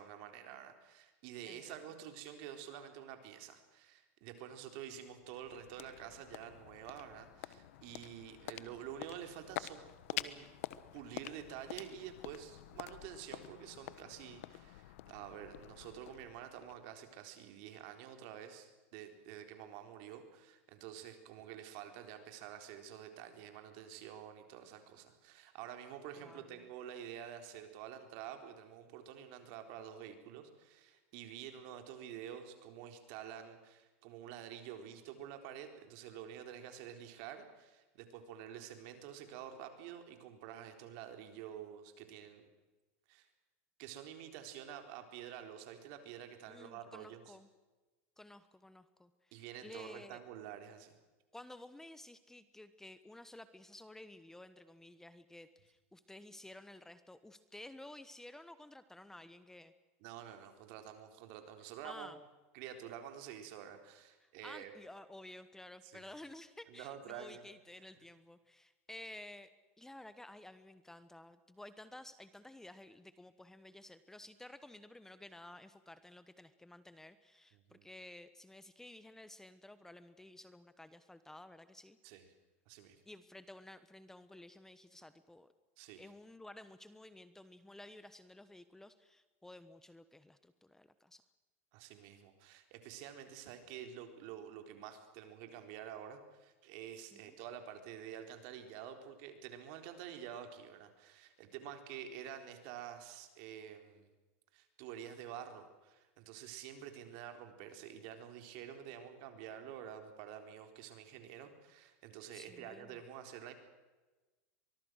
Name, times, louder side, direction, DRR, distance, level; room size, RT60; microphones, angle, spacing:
voice 1, 0.0-9.8 10.1-10.5 10.9-42.5 43.1-43.3 43.8-47.3 49.3-51.0 60.0-62.1 62.5-64.7 65.8-66.0 66.7-67.4 77.5-77.9 82.0-82.2 82.7-83.0 85.8-86.0 91.7-104.1 104.5-113.5, right 9 dB, 60° right, 6 dB, 4.0 m, -49 dB
voice 2, 1.5-1.8 26.2-26.7 46.5-47.5 48.2-50.2 51.3-59.7 61.8-62.2 64.2-69.5 69.8-82.0 83.0-85.5 86.0-91.2 97.1-97.3 112.3-113.0, left 1 dB, 5° left, 13 dB, 1.1 m, -54 dB
sound 1, 4.8-17.2, left 14 dB, 80° left, 1.2 m, -48 dB
24.0 x 21.5 x 6.5 m, 1.2 s
supercardioid pair, 125°, 7 cm